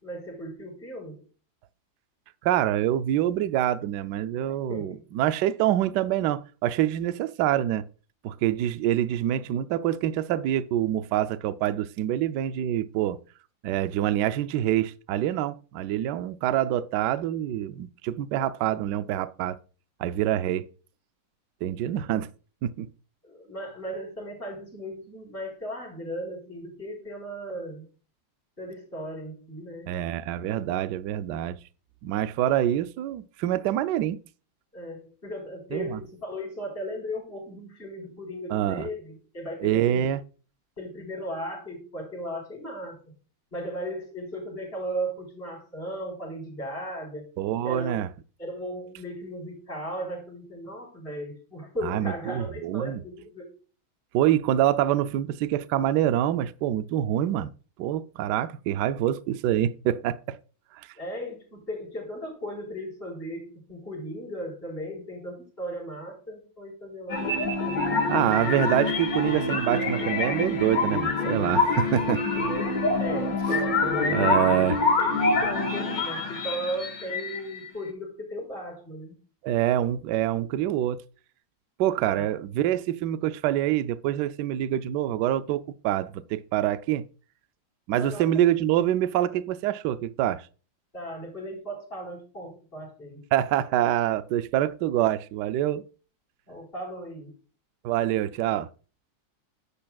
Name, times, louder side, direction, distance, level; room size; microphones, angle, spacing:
voice 1, 0.0-1.2 4.7-5.0 21.8-22.0 23.2-27.8 28.6-30.0 34.7-40.1 40.8-43.0 43.5-47.2 47.6-48.0 48.4-53.5 61.0-67.4 73.0-74.6 75.0-79.1 82.1-82.3 88.0-88.3 90.9-93.2 96.5-97.3, equal, 25° left, 4.3 m, -36 dB
voice 2, 2.4-7.8 8.2-13.2 13.6-19.6 20.0-20.7 21.6-22.3 22.6-22.9 29.9-31.6 32.0-34.2 35.7-36.0 38.5-38.9 39.6-40.2 47.4-48.1 51.8-53.0 54.1-57.5 57.8-60.4 68.1-72.2 74.0-74.8 79.4-81.0 81.8-87.0 87.9-90.5 93.3-95.8 97.8-98.7, right 12 dB, 75° right, 1.1 m, -26 dB
sound 1, 67.1-77.7, left 3 dB, 50° left, 1.8 m, -26 dB
10.0 x 8.6 x 2.3 m
omnidirectional pair, 2.2 m